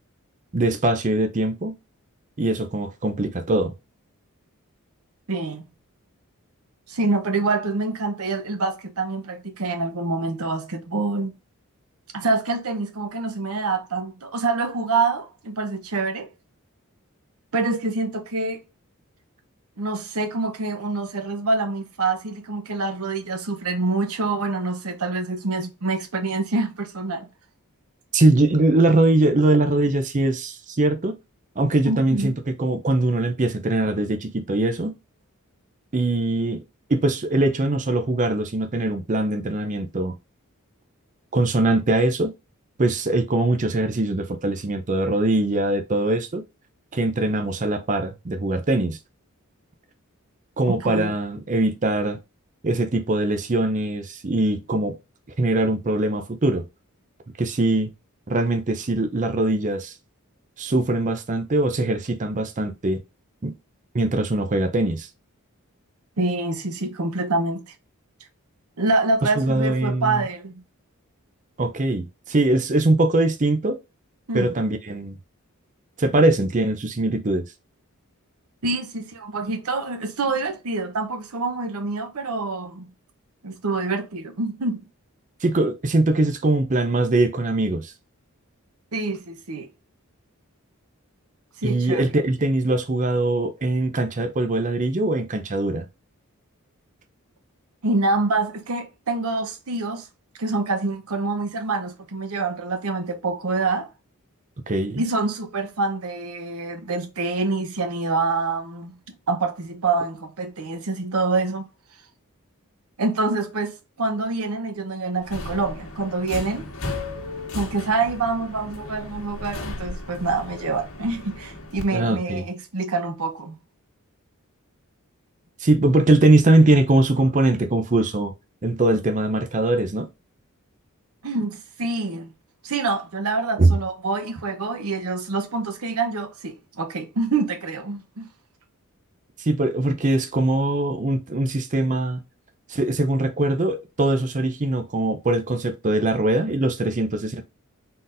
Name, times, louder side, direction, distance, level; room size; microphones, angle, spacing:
voice 1, 0.5-1.8 2.4-3.7 28.1-31.2 31.6-34.9 35.9-36.6 36.9-40.2 41.3-42.3 42.8-46.4 46.9-49.0 50.6-52.2 52.6-55.0 55.4-56.6 57.4-57.9 58.3-59.9 60.6-63.0 63.4-63.5 63.9-65.1 69.4-70.2 71.6-73.8 74.3-75.2 76.0-77.4 85.4-87.9 91.6-95.9 104.7-105.0 121.9-122.4 125.6-128.3 128.6-130.1 133.6-133.8 139.4-142.2 142.7-147.4, right 2 dB, 35° right, 0.6 m, -21 dB
voice 2, 5.3-5.6 6.9-11.3 12.1-16.3 17.5-18.6 19.8-27.3 31.9-32.3 50.7-51.1 66.2-67.7 68.8-70.6 74.3-74.6 78.6-82.9 83.4-84.9 88.9-89.7 91.6-92.1 97.8-100.1 100.4-103.9 105.0-108.9 109.3-111.6 113.0-116.7 117.5-123.6 131.2-132.3 132.6-138.3, right 3 dB, 90° right, 0.9 m, -26 dB
Subway metro underground, 115.2-121.8, left 2 dB, 75° left, 1.4 m, -35 dB
4.0 x 3.8 x 2.5 m
head